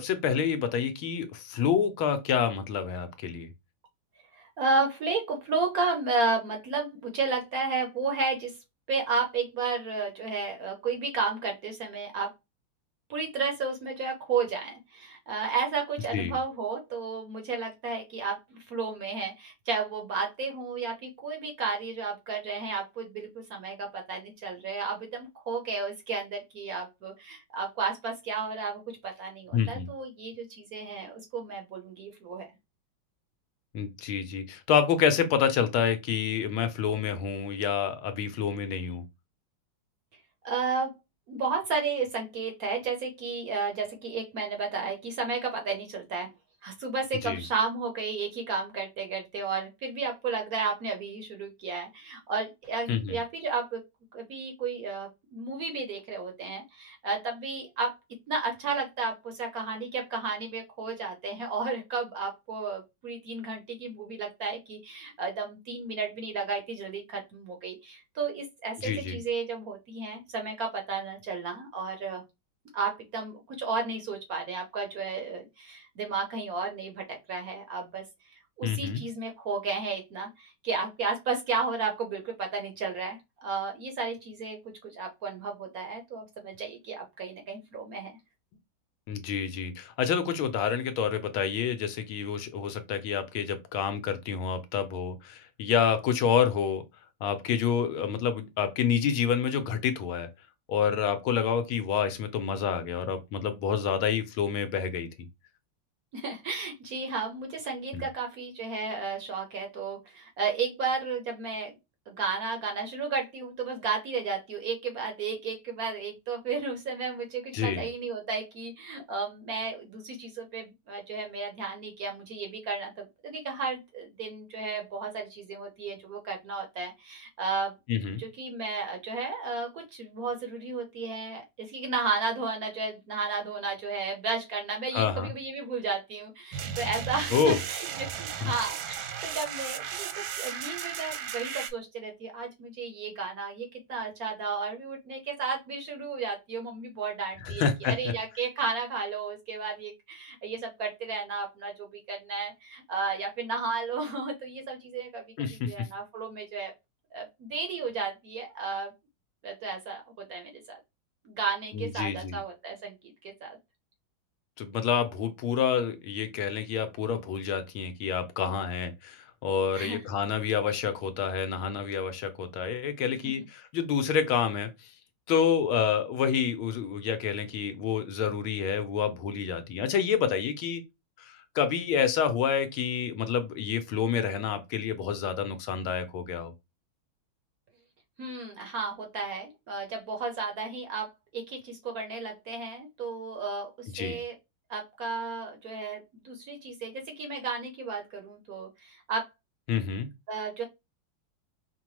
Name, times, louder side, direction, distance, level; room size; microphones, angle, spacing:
voice 1, 0.0-3.5 16.1-16.4 29.5-29.9 33.7-39.0 47.2-47.4 52.9-53.2 68.8-69.2 78.6-79.0 89.1-96.8 97.2-100.3 100.7-105.1 107.9-108.0 117.5-117.9 127.9-128.2 134.9-135.3 137.3-137.6 138.4-138.5 147.4-148.1 155.4-155.9 161.7-162.4 164.6-174.7 175.3-180.8 181.2-186.5 193.9-194.2 199.7-200.1, left 7 dB, 90° left, 1.5 m, -28 dB
voice 2, 4.4-8.6 8.9-12.3 13.1-32.5 40.4-40.9 41.3-46.3 46.6-53.9 54.1-58.0 58.3-72.2 72.7-78.0 78.3-88.1 106.1-111.7 112.1-127.7 128.2-155.2 155.5-156.7 157.1-158.9 159.4-160.6 161.2-163.0 163.2-163.6 169.7-170.0 188.2-194.3 194.7-199.3 200.3-200.7, right 4 dB, 60° right, 1.0 m, -33 dB
sound 1, 136.5-141.7, right 8 dB, 80° right, 1.4 m, -35 dB
5.4 x 2.2 x 3.0 m
omnidirectional pair, 2.2 m